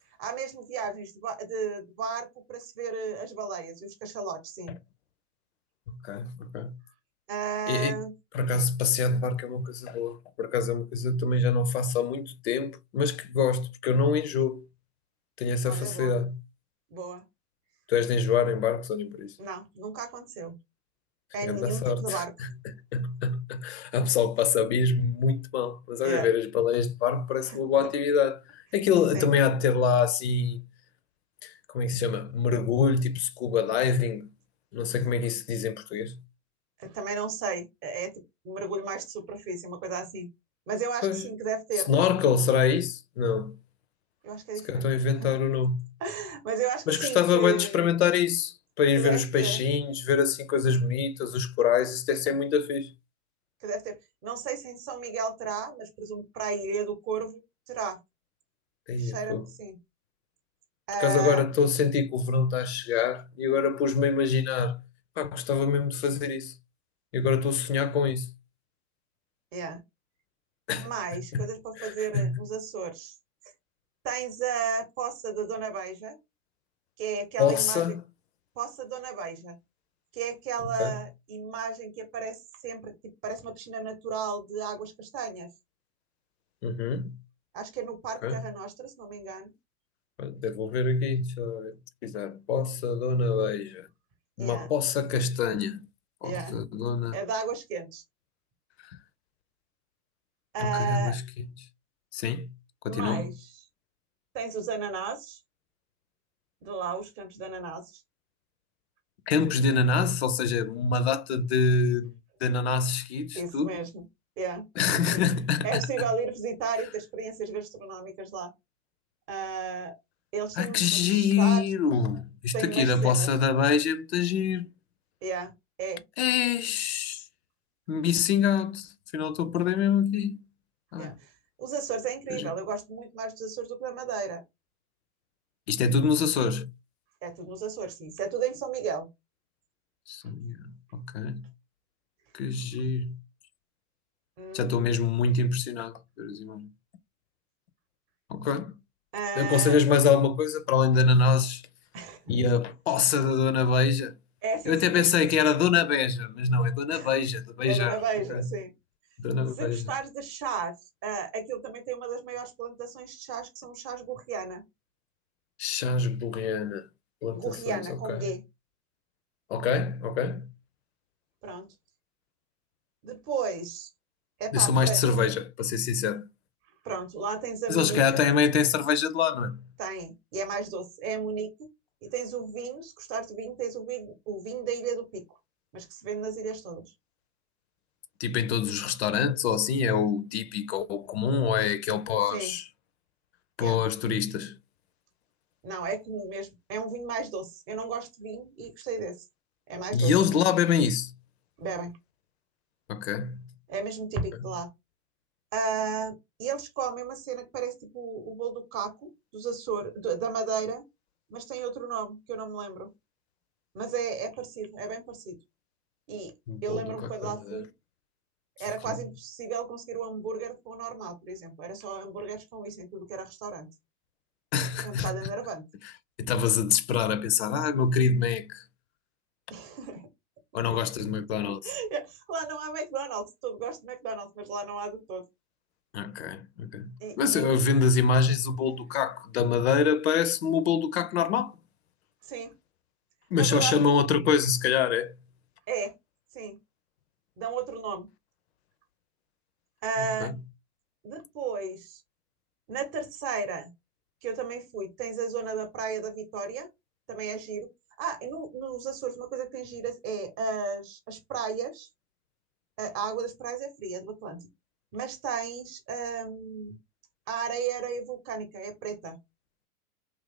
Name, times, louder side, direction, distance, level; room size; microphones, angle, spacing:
voice 1, 0.2-4.7 7.3-8.1 15.6-16.2 16.9-17.2 19.4-20.6 21.3-22.3 26.0-26.3 27.4-27.9 29.1-29.3 36.8-38.1 38.4-40.3 40.7-41.9 44.2-44.9 45.2-45.3 46.0-47.9 49.0-49.6 53.6-54.0 54.2-57.4 57.7-58.0 59.0-59.8 60.9-61.4 69.5-69.8 70.7-73.1 74.0-76.2 77.0-77.9 78.6-79.5 80.1-82.4 82.6-85.5 87.5-89.5 94.4-94.7 96.2-96.6 97.1-98.0 100.5-101.2 102.9-103.3 104.3-105.4 106.6-108.0 113.3-114.0 114.4-114.7 115.1-115.2 115.6-118.5 119.3-119.9 120.3-121.6 122.5-123.3 125.2-125.5 125.8-126.0 131.0-131.1 131.6-134.4 137.2-139.1 144.4-145.0 149.1-149.8 151.9-152.2 154.4-155.1 156.9-157.1 157.7-158.7 159.6-160.7 161.0-164.6 167.3-168.4 171.4-171.7 173.0-173.9 174.4-175.0 176.8-178.2 179.8-181.7 182.0-185.2 185.7-186.9 192.3-192.5 193.6-193.8 195.6-199.2 199.7-200.1 201.6-202.0 203.7-204.7 205.5-208.9 209.3-210.8 211.3-212.9 213.7-215.4 216.1-216.3 216.6-217.7 218.6-223.7 224.8-225.6 229.5-230.1 230.6-230.8 231.4-235.2 237.0-237.6 242.3-242.5 243.3-243.8 245.7-246.0 246.3-246.6 247.4-248.1 249.8-250.3 251.0-252.0 252.7-253.7 254.2-256.7 257.1-257.7 258.0-261.9 262.8-264.4 264.9-266.8 267.3-269.2, right 5 dB, 30° right, 0.9 m, -34 dB
voice 2, 5.9-6.8 7.7-8.0 8.3-14.7 15.4-16.4 17.9-19.3 21.4-30.6 31.4-34.3 34.7-36.2 41.0-41.2 41.9-43.6 44.7-45.9 46.9-52.9 58.9-59.5 61.0-64.8 65.2-66.6 67.1-68.3 70.7-71.4 71.8-72.4 77.4-78.0 80.6-81.0 86.6-87.2 88.2-88.5 90.2-91.7 92.0-93.9 94.4-95.9 96.2-97.2 100.6-101.5 102.1-102.5 102.8-103.3 109.3-112.1 112.4-113.8 114.8-116.1 120.6-124.7 126.2-127.2 127.9-130.4 130.9-131.2 132.3-132.5 135.7-136.7 140.1-141.5 142.3-143.2 144.5-146.7 148.3-148.7 149.4-151.6 152.3-154.1 154.7-158.0 158.3-158.5 159.2-159.9 165.6-166.9 167.2-168.3 169.5-170.5 174.5-176.3 177.7-179.7 188.2-192.6 193.6-194.5 199.9-201.1 202.9-203.5 204.4-204.5 216.5-217.6 218.9-219.0 224.5-225.3 225.8-225.9 226.2-228.6 230.5-231.7 235.9-241.6 243.3-245.2 250.0-250.3, left 6 dB, 45° left, 0.5 m, -26 dB
2.9 x 2.4 x 3.5 m
hypercardioid pair, 110°, 46 cm